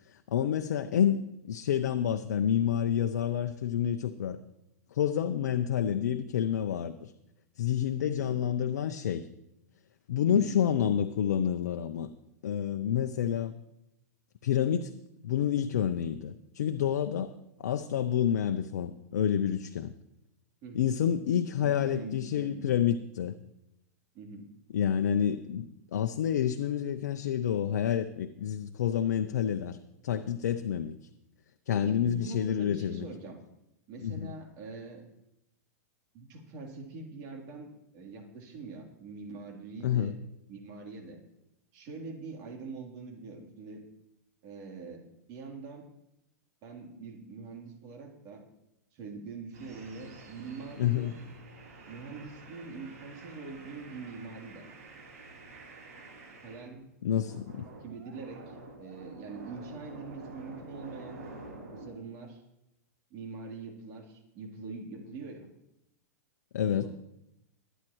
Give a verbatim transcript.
Ama mesela en şeyden bahseder, mimari yazarlar şu cümleyi çok kurar. Cosa mentale diye bir kelime vardır. Zihinde canlandırılan şey. Bunu şu anlamda kullanırlar ama. Ee, mesela piramit bunun ilk örneğiydi. Çünkü doğada asla bulunmayan bir form. Öyle bir üçgen. Hı hı. İnsanın ilk hayal ettiği şey bir piramitti. Hı hı. Yani hani aslında erişmemiz gereken şey de o. Hayal etmek. Biz koza mentaleler. Taklit etmemek. Kendimiz bir Bu şeyler noktada bir şey üretebilmek. soracağım. Hı hı. Mesela e, bu çok felsefi bir yerden e, yaklaşım ya mimari Aha. de mimariye de. Şöyle bir ayrım olduğunu biliyorum. Şimdi e, bir yandan ben bir mühendis olarak da söylediklerini düşünüyorum ve mimariye mühendisliğin imkansız olduğu bir mimari de hayal Nasıl? takip edilerek e, yani inşa edilmesi mümkün olmayan tasarımlar, mimari yapılar yapılıyor, yapılıyor ya. Evet.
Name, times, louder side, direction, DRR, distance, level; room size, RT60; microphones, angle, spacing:
voice 1, 0.1-4.4 4.9-7.1 7.6-9.3 10.1-12.1 12.4-13.5 14.4-14.9 15.2-17.3 17.6-19.9 20.7-23.3 24.7-29.8 30.0-31.0 31.7-33.1 34.0-34.3 39.8-40.2 50.8-51.1 57.0-57.7 66.5-66.9, left 9 dB, 75° left, 8 dB, 0.7 m, -28 dB
voice 2, 7.9-8.5 10.3-10.6 20.6-20.9 21.2-21.3 21.6-22.8 24.1-24.5 31.7-33.4 33.9-35.0 36.1-40.1 40.5-41.2 41.7-43.8 44.4-45.0 45.3-45.8 46.6-48.4 48.9-51.2 51.9-54.7 56.4-56.9 57.6-61.2 61.7-62.4 63.1-65.5 66.6-66.9, right 4 dB, 45° right, 0 dB, 3.4 m, -44 dB
sound 1, 49.5-56.7 57.1-62.0, right 2 dB, 75° right, 5.2 m, -49 dB
21.0 x 9.0 x 3.1 m, 0.85 s
hypercardioid pair, 120°, 9 cm